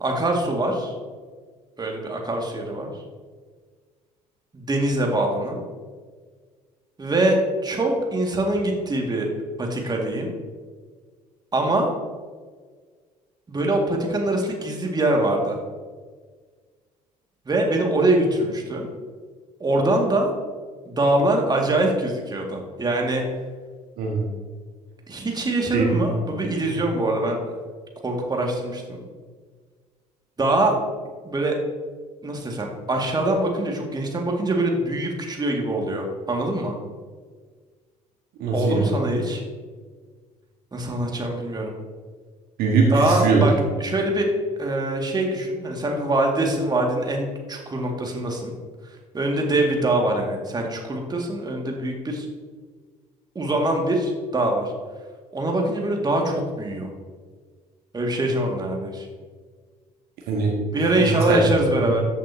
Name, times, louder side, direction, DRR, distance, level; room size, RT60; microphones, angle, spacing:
voice 1, 0.0-0.9 1.8-2.9 4.5-5.6 7.0-9.3 9.6-10.3 11.5-11.9 13.5-15.6 17.5-18.9 19.6-20.3 20.9-23.2 25.1-27.4 28.0-29.0 30.4-30.7 31.2-31.6 32.2-36.8 38.5-39.4 40.7-41.7 42.9-43.5 43.8-44.3 44.6-48.5 49.1-52.3 53.4-54.7 55.3-56.9 57.9-59.1 60.7-62.0, right 1 dB, 20° right, 1 dB, 2.0 m, -23 dB
voice 2, 24.0-24.3 25.7-26.1 38.4-38.9 42.6-43.4 60.3-61.4, right 4 dB, 55° right, 0 dB, 1.5 m, -21 dB
13.5 x 7.5 x 2.8 m, 1.5 s
figure-of-eight pair, 55°, 19 cm